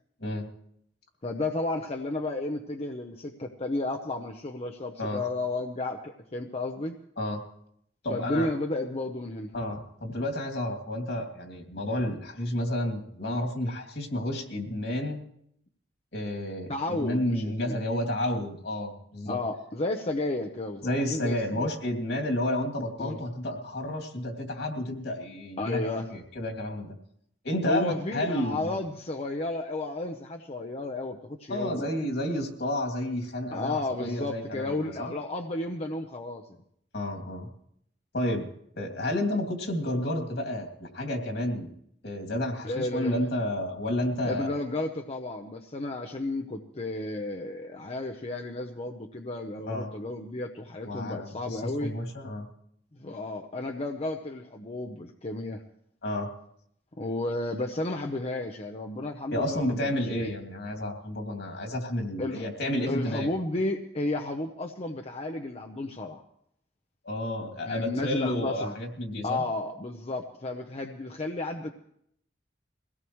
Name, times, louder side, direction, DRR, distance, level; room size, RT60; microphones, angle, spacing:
voice 1, 1.2-7.0 8.1-9.5 16.7-17.8 19.2-21.7 23.0-23.2 25.6-26.1 27.6-31.9 33.5-36.4 42.6-43.2 44.2-51.9 52.9-55.6 57.0-60.3 62.2-62.5 62.9-66.2 67.6-68.7 69.2-71.7, left 2 dB, 35° left, 3 dB, 0.8 m, -32 dB
voice 2, 8.0-8.5 9.5-15.2 16.1-19.4 20.8-25.8 26.1-26.9 27.4-28.8 31.5-35.1 36.9-37.5 38.1-38.5 38.8-41.7 42.0-44.5 49.7-49.9 50.8-52.5 56.0-56.3 59.3-63.3 67.0-69.4, left 1 dB, 65° left, 3 dB, 2.7 m, -31 dB
22.5 x 17.5 x 3.1 m, 0.70 s
head